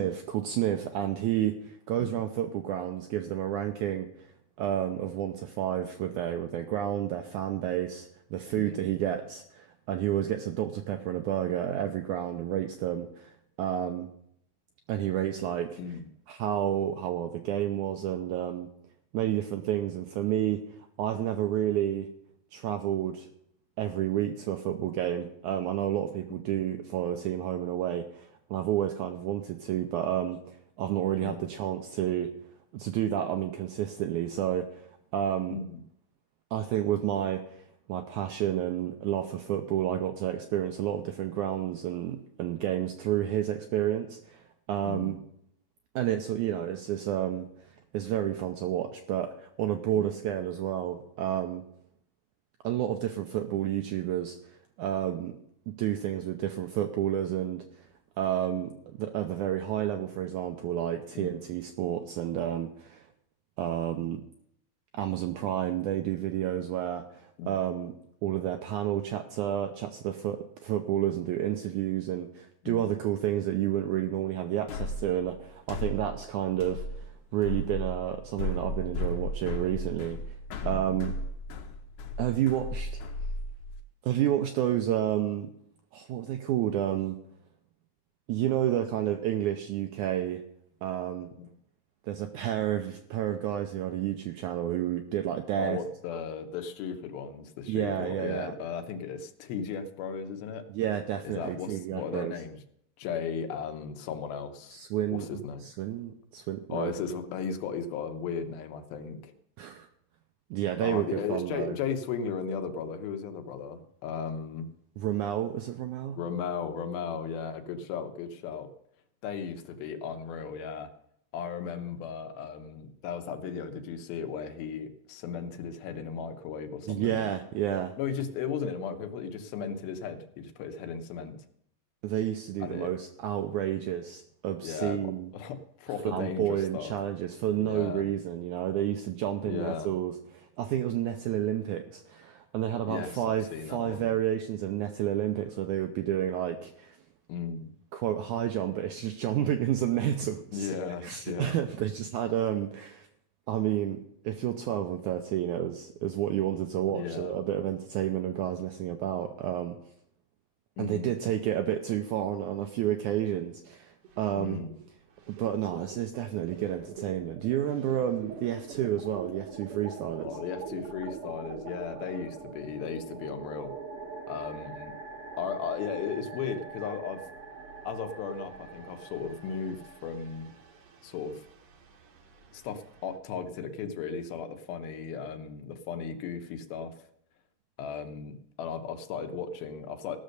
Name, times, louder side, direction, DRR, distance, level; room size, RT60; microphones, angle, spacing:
voice 1, 0.0-4.3 4.6-14.1 14.9-15.8 16.3-18.7 19.1-20.6 21.0-22.1 22.5-23.3 23.8-32.3 32.7-35.6 36.5-37.6 37.9-45.2 45.9-51.6 52.6-55.4 55.8-57.8 58.2-63.1 63.6-64.2 64.9-67.9 68.2-80.4 80.6-81.1 82.2-83.0 84.0-85.5 85.9-87.2 88.3-90.4 90.8-91.3 92.1-95.8 97.7-98.5 100.7-102.3 104.7-106.9 109.6-109.9 110.5-111.7 115.0-116.2 126.9-127.9 132.0-135.3 136.0-147.0 147.9-150.7 151.0-153.1 153.5-154.0 154.2-159.8 160.8-164.6 165.3-170.3, right 11 dB, 85° right, 6 dB, 1.8 m, -30 dB
voice 2, 8.6-8.9 15.8-16.1 31.2-31.4 35.5-35.8 44.9-45.2 49.9-50.1 61.1-61.4 67.4-67.5 72.6-73.0 80.6-81.0 91.4-91.5 95.6-100.7 101.2-102.6 103.0-104.8 105.1-105.6 106.7-109.3 110.8-114.7 116.2-118.7 119.2-120.9 121.3-127.3 128.0-131.4 132.6-132.9 134.6-136.9 137.6-138.0 139.5-139.9 142.8-144.1 147.3-147.7 150.5-151.6 156.9-157.3 160.8-161.1 164.4-164.7 170.2-173.8 174.3-174.9 175.4-177.3 177.8-180.5 181.0-181.4 182.5-186.9 187.8-190.2, left 6 dB, 85° left, 7 dB, 2.8 m, -36 dB
sound 1, 74.7-83.8, left 1 dB, 65° left, 2.1 m, -35 dB
sound 2, 164.0-164.8 165.1-183.2, right 5 dB, 65° right, 1.4 m, -44 dB
15.5 x 6.5 x 6.5 m, 0.72 s
omnidirectional pair, 4.2 m